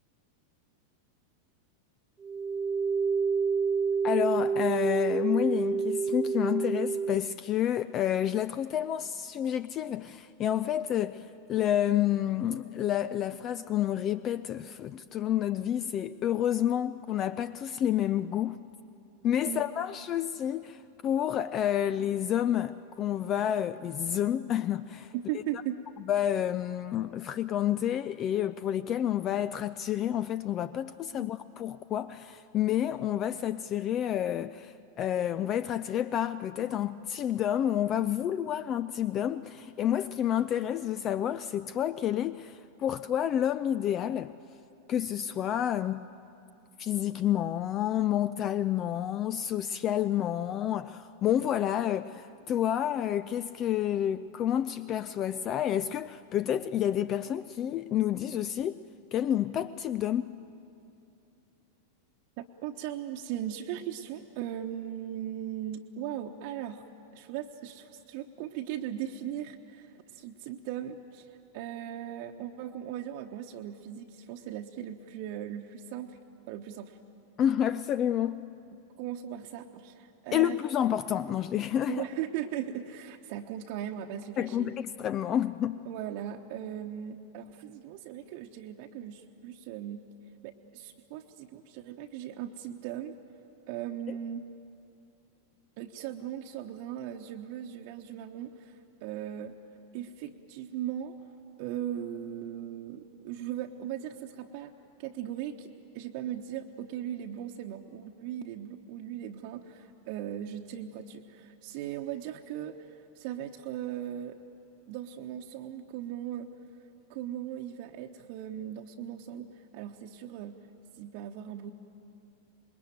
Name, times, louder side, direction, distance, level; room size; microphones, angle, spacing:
sound 1, 2.2-7.2, right 5 dB, 20° right, 0.9 m, -28 dB
voice 1, 4.0-18.6 19.2-25.1 26.1-44.3 44.9-46.0 46.8-58.8 59.1-60.3 77.4-78.5 80.3-82.0 84.4-85.8, left 10 dB, 30° left, 0.5 m, -29 dB
voice 2, 25.1-25.8 31.2-31.3 62.4-66.8 67.1-76.2 76.5-77.0 79.0-80.6 81.9-84.7 85.8-90.1 90.4-93.2 93.7-94.5 95.8-99.6 99.9-101.1 101.6-104.7 105.0-114.4 114.9-116.5 117.1-119.5 119.7-120.6 121.0-121.7, right 10 dB, 45° right, 1.1 m, -38 dB
26.0 x 21.5 x 9.2 m
figure-of-eight pair, 90°, 0 cm